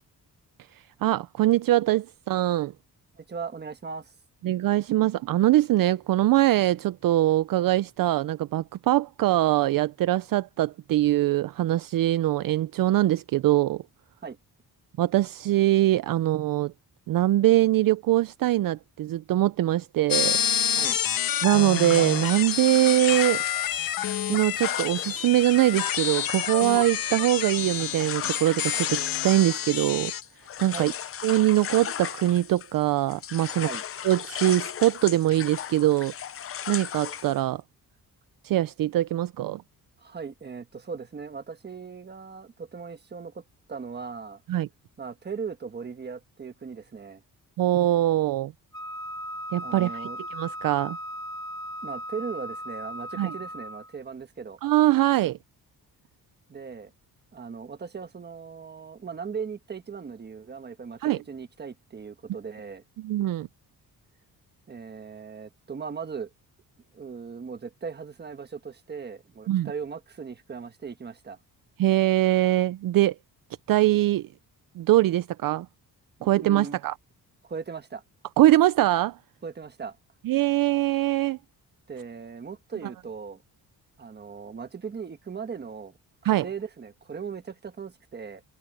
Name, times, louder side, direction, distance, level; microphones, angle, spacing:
voice 1, 0.7-2.7 4.4-13.8 15.0-16.7 17.1-20.4 21.4-23.4 24.3-30.1 30.6-30.9 31.2-33.7 34.0-36.1 36.7-37.6 38.4-39.6 44.5-44.7 47.6-48.5 49.5-51.0 53.2-53.3 54.6-55.4 61.0-61.2 63.0-63.5 69.5-69.7 71.8-73.1 73.7-74.3 74.8-75.7 76.2-76.9 78.4-79.2 80.2-81.4 86.2-86.5, right 14 dB, 65° right, 0.5 m, -23 dB
voice 2, 3.1-4.1 14.2-14.4 20.8-21.0 30.7-30.9 33.6-33.8 40.0-43.4 43.7-44.4 45.0-47.2 49.6-50.2 51.8-54.6 56.5-56.9 57.3-62.8 64.7-66.3 66.9-71.4 76.2-76.8 77.4-78.0 79.4-80.0 81.9-83.4 84.0-85.9 86.2-88.4, right 5 dB, 25° right, 1.3 m, -38 dB
sound 1, 20.1-30.2, left 10 dB, 65° left, 1.1 m, -28 dB
sound 2, 21.7-32.8 33.1-37.4, left 9 dB, 35° left, 0.5 m, -37 dB
Wind instrument woodwind instrument, 48.7-53.9, equal, 10° left, 2.2 m, -37 dB
wide cardioid pair, 175°, 37 cm